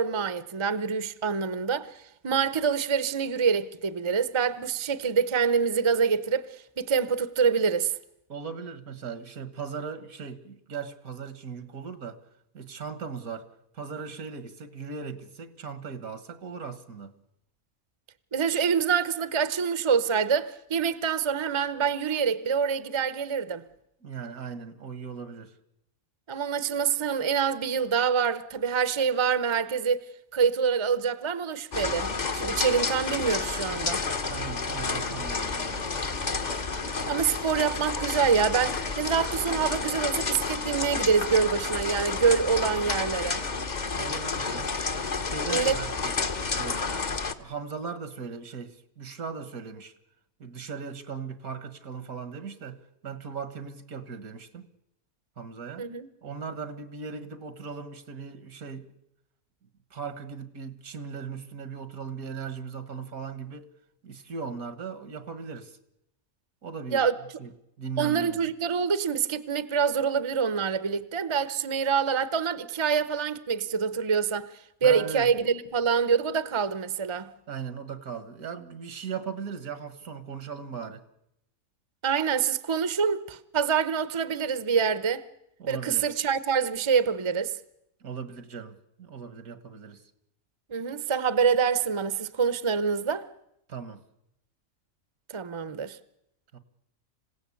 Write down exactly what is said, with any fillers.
mahiyetinden, yürüyüş anlamında. Market alışverişine yürüyerek gidebiliriz. Belki bu şekilde kendimizi gaza getirip bir tempo tutturabiliriz. Olabilir mesela şey pazara şey gerçi pazar için yük olur da e, çantamız var. Pazara şeyle gitsek yürüyerek gitsek çantayı da alsak olur aslında. Mesela şu evimizin arkasındaki açılmış olsaydı yemekten sonra hemen ben yürüyerek bile oraya gider gelirdim. Yani aynen o iyi olabilir. Ama onun açılması sanırım en az bir yıl daha var. Tabii her şey var mı? Herkesi kayıt olarak alacaklar mı? O da şüpheli. İçeriğini tam bilmiyoruz şu anda. Aynen onu da tam bilmiyoruz. Ama spor yapmak güzel ya. Ben mesela hafta sonu hava güzel olsa bisiklet binmeye gideriz göl başına. Yani göl olan yerlere. Olabilir. Şeyler de Millet var. E, Hamzalar da söyle şey Büşra da söylemiş. E, dışarıya çıkalım bir parka çıkalım falan demiş de ben Tuğba temizlik yapıyor demiştim Hamza'ya. Onlar da hani bir, bir yere gidip oturalım işte bir şey parka gidip bir çimlerin üstüne bir oturalım bir enerjimizi atalım falan gibi istiyor onlar da yapabiliriz. O da bir ya şey dinlenme onların olur. çocukları olduğu için bisiklet binmek biraz zor olabilir onlarla birlikte. Belki Sümeyralar hatta onlar Ikea'ya falan gitmek istiyordu hatırlıyorsan. Bir ara Ha, Ikea'ya evet. gidelim falan diyorduk o da kaldı mesela. Aynen o da kaldı. Ya bir şey yapabiliriz ya hafta sonu konuşalım bari. Aynen siz konuşun. Pazar günü oturabiliriz bir yerde. Böyle kısır Olabilir. çay tarzı bir şey yapabiliriz. Olabilir canım. Olabilir yapabiliriz. Hı hı, sen haber edersin bana. Siz konuşun aranızda. Tamam. Tamamdır.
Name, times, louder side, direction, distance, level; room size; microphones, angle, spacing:
voice 1, 0.0-1.9 2.2-6.4 6.8-7.9 18.3-23.6 26.3-30.0 30.3-34.0 37.1-43.4 45.5-45.8 55.8-56.1 66.9-67.1 68.0-74.5 74.8-77.3 82.0-85.2 85.7-87.6 90.7-93.3 95.3-96.0, right 6 dB, 25° right, 0.7 m, -26 dB
voice 2, 8.3-12.2 12.5-13.5 13.7-17.1 24.0-25.5 34.3-35.9 43.9-44.7 45.2-46.1 46.5-49.9 50.4-52.8 53.0-54.7 55.4-55.9 56.2-58.9 59.9-63.7 64.0-65.8 66.6-67.0 67.4-67.5 67.8-68.4 74.8-75.3 77.5-81.0 85.6-86.0 88.0-90.0 93.7-94.0 96.5-96.6, right 6 dB, 80° right, 1.9 m, -38 dB
sound 1, 31.7-47.3, left 4 dB, 35° left, 1.0 m, -30 dB
26.5 x 16.5 x 8.5 m
omnidirectional pair, 1.5 m